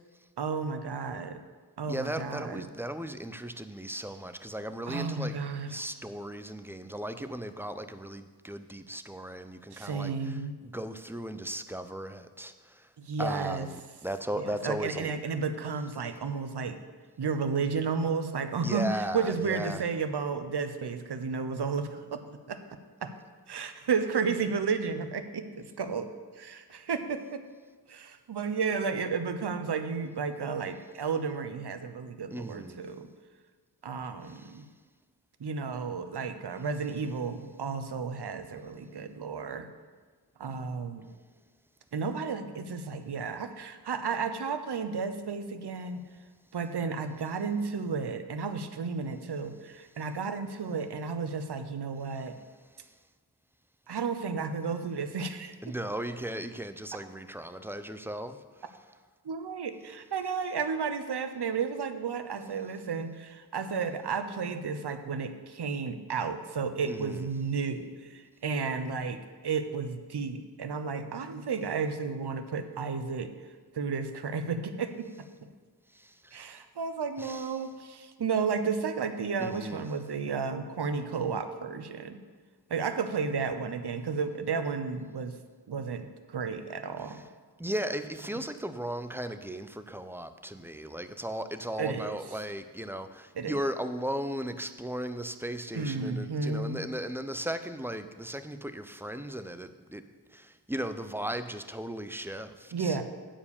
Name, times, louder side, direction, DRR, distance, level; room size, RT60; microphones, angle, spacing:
voice 1, 0.4-1.4 1.8-2.7 4.9-5.9 9.7-10.6 13.0-13.7 14.4-16.8 17.2-22.6 23.0-23.1 23.5-26.1 26.4-27.4 27.9-33.1 33.8-34.7 35.4-39.7 40.4-41.1 41.9-46.0 46.5-52.4 53.9-55.6 59.2-69.2 69.4-73.3 73.7-75.1 76.3-82.2 82.7-85.3 85.7-87.2 91.8-92.2 93.4-93.5 95.7-96.8 102.7-103.0, right 5 dB, 65° right, 9 dB, 0.8 m, -32 dB
voice 2, 1.9-5.3 5.7-12.9 13.2-15.1 18.6-19.8 32.3-32.8 34.2-34.6 52.1-52.2 55.6-58.4 66.9-67.3 75.9-76.5 77.2-77.6 79.4-79.8 87.0-87.2 87.6-100.0 100.3-103.0, right 1 dB, 5° right, 10 dB, 0.5 m, -37 dB
8.8 x 4.7 x 7.1 m, 1.4 s
cardioid pair, 40°, 44 cm